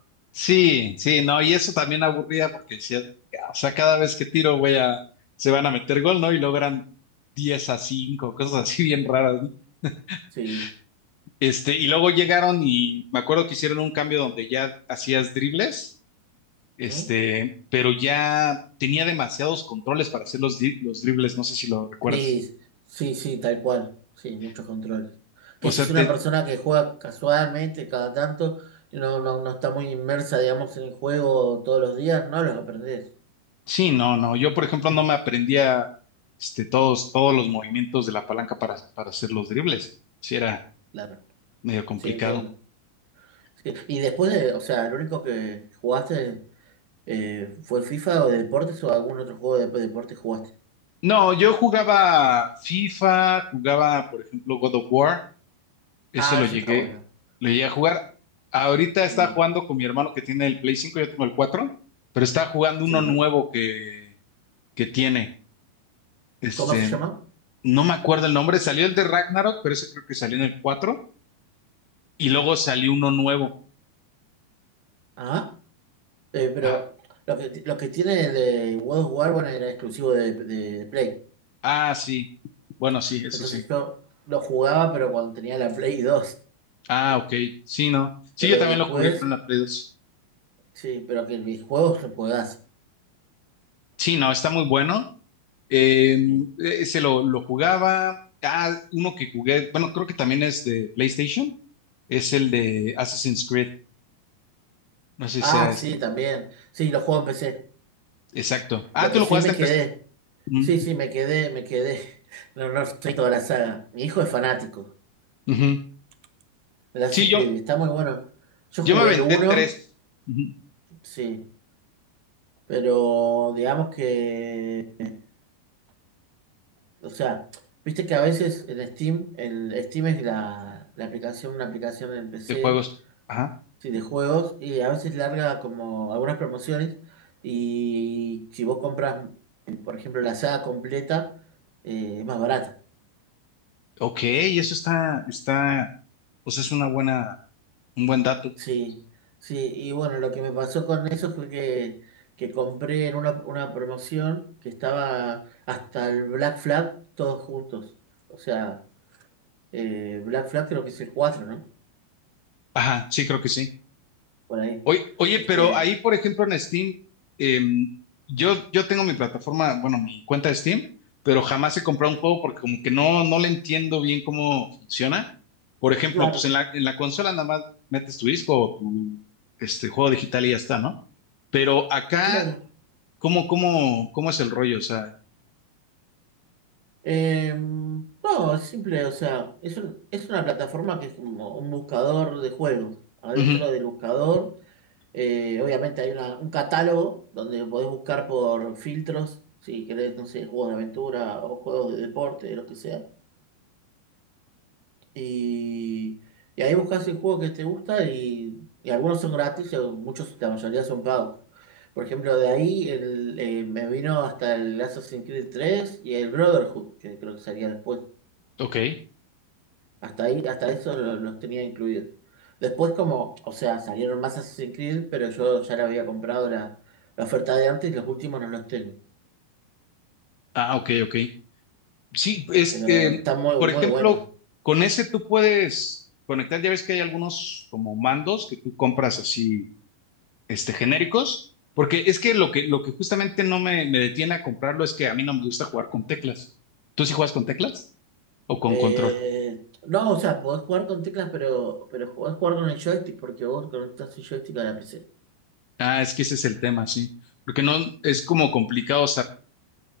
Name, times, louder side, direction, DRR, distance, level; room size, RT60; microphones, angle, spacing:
voice 1, 0.3-3.0 3.3-5.0 5.4-6.8 7.4-9.5 9.8-10.2 10.5-10.7 11.4-15.9 16.8-22.3 24.4-24.5 25.6-26.1 33.7-35.9 36.4-39.9 40.2-40.6 41.6-42.4 51.0-55.2 56.1-56.9 57.4-58.0 58.5-61.7 62.2-64.1 64.8-65.3 66.4-67.0 67.6-71.0 72.2-73.5 76.6-76.8 81.6-82.3 82.8-83.6 86.9-88.1 88.4-89.8 94.0-95.0 95.7-98.2 98.4-101.5 102.1-103.7 105.2-105.8 108.3-109.7 110.5-110.7 115.5-115.8 117.1-117.4 118.9-119.7 120.3-120.5 132.5-132.9 133.3-133.5 144.0-145.9 146.5-147.4 148.0-148.5 162.8-163.7 164.9-166.9 167.4-167.9 168.3-170.8 171.3-175.3 175.8-177.7 177.9-179.2 179.6-180.9 181.5-182.5 183.2-185.1 193.4-193.6 218.6-219.0 230.6-231.3 232.1-233.2 233.6-234.2 234.7-236.0 236.3-238.5 238.8-239.6 240.5-241.4 241.8-246.5 247.0-247.8 248.5-249.1 255.8-257.1 257.6-259.2, left 10 dB, 90° left, 10 dB, 1.9 m, -22 dB
voice 2, 10.4-10.7 16.9-17.1 22.1-22.5 22.9-23.9 24.2-25.1 25.4-33.0 40.9-41.1 42.0-42.5 43.7-46.4 47.1-50.5 56.2-57.0 59.1-59.3 62.9-63.2 66.6-67.2 75.2-75.5 76.3-76.9 77.3-81.1 83.3-83.9 84.3-86.3 88.4-89.2 90.8-92.5 96.3-96.4 105.4-106.5 106.8-107.6 109.0-109.9 110.6-114.9 116.9-118.2 118.7-119.6 121.0-121.4 122.7-125.1 127.0-127.4 127.9-132.8 133.8-136.9 137.4-139.3 139.7-141.3 141.8-142.7 148.6-149.0 149.4-151.9 152.4-155.4 155.7-156.9 157.2-157.8 158.4-158.8 159.7-161.6 164.5-164.8 165.5-165.8 176.1-176.4 182.3-182.6 187.0-192.9 193.2-194.5 195.1-199.3 199.7-203.0 205.2-206.2 206.6-208.6 208.8-211.3 212.0-218.0 220.0-222.1 222.6-226.7 227.2-228.9 232.7-234.2 248.7-255.0, right 7 dB, 65° right, 9 dB, 2.3 m, -26 dB
19.5 x 10.5 x 2.8 m, 0.37 s
omnidirectional pair, 4.8 m